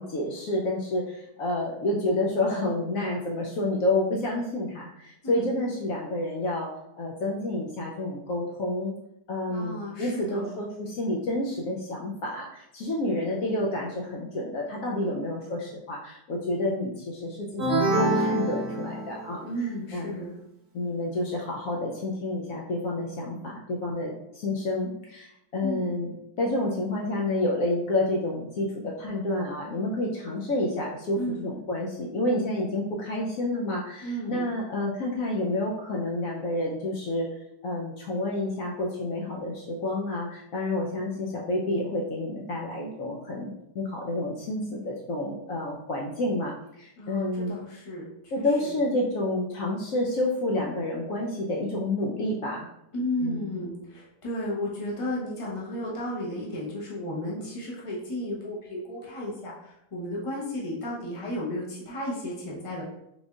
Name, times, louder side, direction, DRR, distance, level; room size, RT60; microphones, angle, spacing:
voice 1, 0.0-6.7 7.0-8.9 9.3-19.7 19.9-20.2 20.7-37.3 37.6-47.5 48.3-52.7 53.2-53.5, left 1 dB, 70° left, -2 dB, 0.9 m, -29 dB
voice 2, 9.5-10.6 15.0-15.2 19.4-20.4 25.6-25.9 31.1-31.5 34.0-34.5 47.0-48.7 52.9-62.8, left 1 dB, 25° left, -5 dB, 0.8 m, -34 dB
sound 1, 17.6-19.4, right 2 dB, 40° right, 0.9 m, -25 dB
3.8 x 3.7 x 2.3 m, 0.80 s
omnidirectional pair, 1.7 m